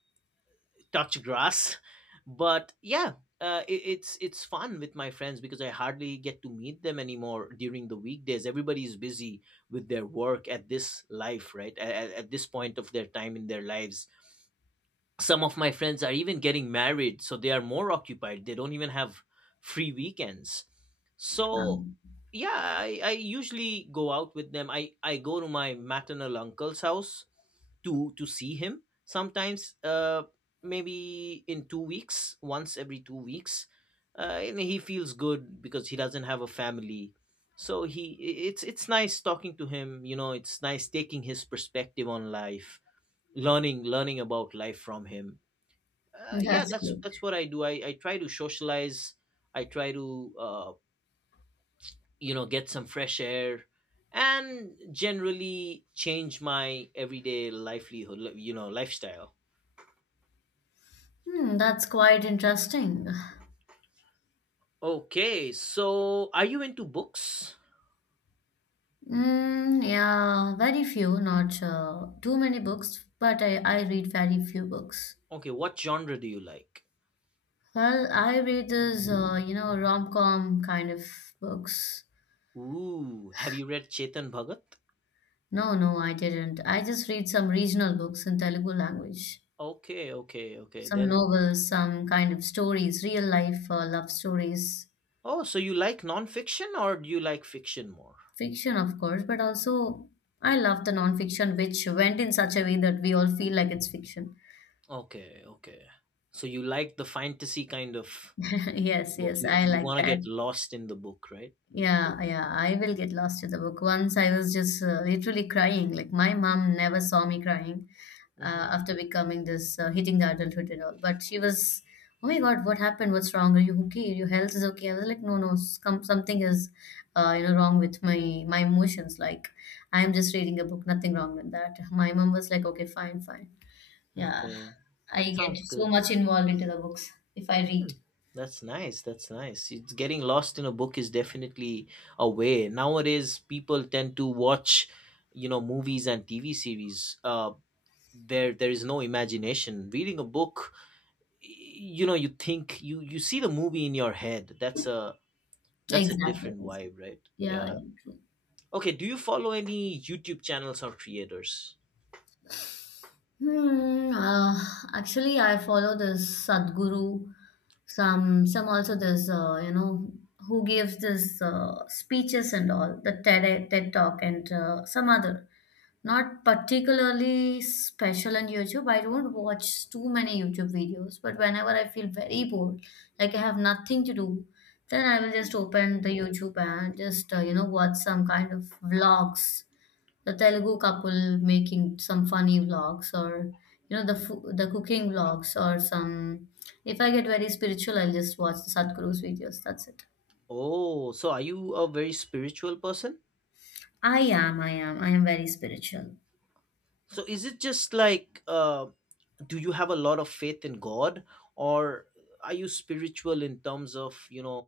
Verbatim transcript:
touch grass. But yeah, uh, it, it's it's fun with my friends because I hardly get to meet them anymore during the weekdays. Everybody's busy with their work at this life, right? At, at this point of their time in their lives, some of my friends are even getting married, so they are more occupied. They don't even have free weekends. So Um, yeah, i, I usually go out with them. I, I go to my maternal uncle's house to to see him sometimes, uh maybe in two weeks, once every two weeks. Uh, and he feels good because he doesn't have a family. So he it's it's nice talking to him. You know, it's nice taking his perspective on life, learning learning about life from him. Uh, yeah, that's that's good. that's what I do. I, I try to socialize. I try to uh, you know, get some fresh air and generally change my everyday livelihood, li- you know, lifestyle. Hmm, that's quite interesting. Okay, so are you into books? Mm, yeah, very few, not uh, too many books, but I, I read very few books. Okay, what genre do you like? Well, I read this, uh, you know, rom-com kind of books. Ooh, have you read Chetan Bhagat? No, no, I didn't. I just read some regional books in Telugu language. Okay, okay, okay. Some Then, novels, some kind of stories, real life uh, love stories. oh, so you like non-fiction or do you like fiction more? Fiction, of course, but also I love the non-fiction which went in such a way that we all feel like it's fiction. Okay, okay. So you like the fantasy kind of Yes, book. yes, You I you like want to get that. lost in the book, right? Yeah, yeah, I will get lost in the book. Once I was just uh, literally crying. Like my mom never saw me crying uh, Mm-hmm. after becoming this, uh, hitting the adulthood and all. But she was, oh my God, what happened? What's wrong? Are you okay? Your health is okay? I was like, no, no, some, something is, uh, you know, wrong with my my emotions. Like I am just reading a book, nothing wrong with that. My mom was like, okay, fine, fine. Yeah, Okay. I get Sounds so good. much involved into the books if I read. That's nice. That's nice. It's getting lost in a book is definitely a way. Nowadays, people tend to watch, you know, movies and T V series. Uh, there, there is no imagination. Reading a book, y- you know, you think you you see the movie in your head. That's a that's a Exactly. different vibe, right? Yeah, Yeah. yeah, true. Okay. Do you follow any YouTube channels or creators? Hmm. Uh, actually, I follow this Sadhguru. Some, some also this, uh, you know, who gives this uh, speeches and all, the TED, TED Talk and uh, some other. Not particularly special on YouTube. I don't watch too many YouTube videos, but whenever I feel very bored, like I have nothing to do, then I will just open the YouTube and just, uh, you know, watch some kind of vlogs, the Telugu couple making some funny vlogs, or you know the fu- the cooking vlogs, or some. If I get very spiritual, I'll just watch the Sadhguru's videos. That's it. Oh, so are you a very spiritual person? I am, I am, I am very spiritual. So is it just like, uh, do you have a lot of faith in God, or are you spiritual in terms of, you know,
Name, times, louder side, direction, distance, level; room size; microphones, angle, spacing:
voice 1, 0.9-9.4 9.7-14.0 15.2-19.2 19.6-20.6 21.2-21.8 22.3-27.2 27.8-28.8 29.1-30.3 30.6-33.6 34.1-37.1 37.6-42.8 43.3-45.3 46.1-49.1 49.5-50.7 51.8-51.9 52.2-53.6 54.1-59.3 64.8-67.6 75.3-76.6 82.6-84.6 89.6-91.2 95.2-98.1 104.9-106.0 106.3-108.3 109.2-111.5 118.4-118.7 134.2-134.7 135.4-135.9 137.8-137.9 138.3-147.5 148.1-150.9 151.4-155.1 155.9-156.2 156.4-157.1 157.5-157.8 158.7-161.7 200.5-203.2 207.1-208.9 209.5-212.0 212.4-214.6, right 1 dB, 5° right, 0.4 m, -32 dB
voice 2, 21.5-21.9 46.3-47.0 61.3-63.4 69.1-75.1 77.7-82.0 83.3-83.6 85.5-89.4 90.8-94.8 98.4-100.1 100.4-104.3 108.4-110.3 111.7-121.8 122.2-133.5 134.2-134.7 135.1-137.1 137.4-137.9 154.7-154.9 155.9-156.7 157.4-158.2 162.5-162.9 163.4-167.3 167.9-175.5 176.0-184.4 184.9-189.6 190.3-193.6 193.9-196.5 196.9-199.8 203.8-206.1, left 6 dB, 65° left, 0.3 m, -27 dB
2.9 x 2.7 x 2.6 m
head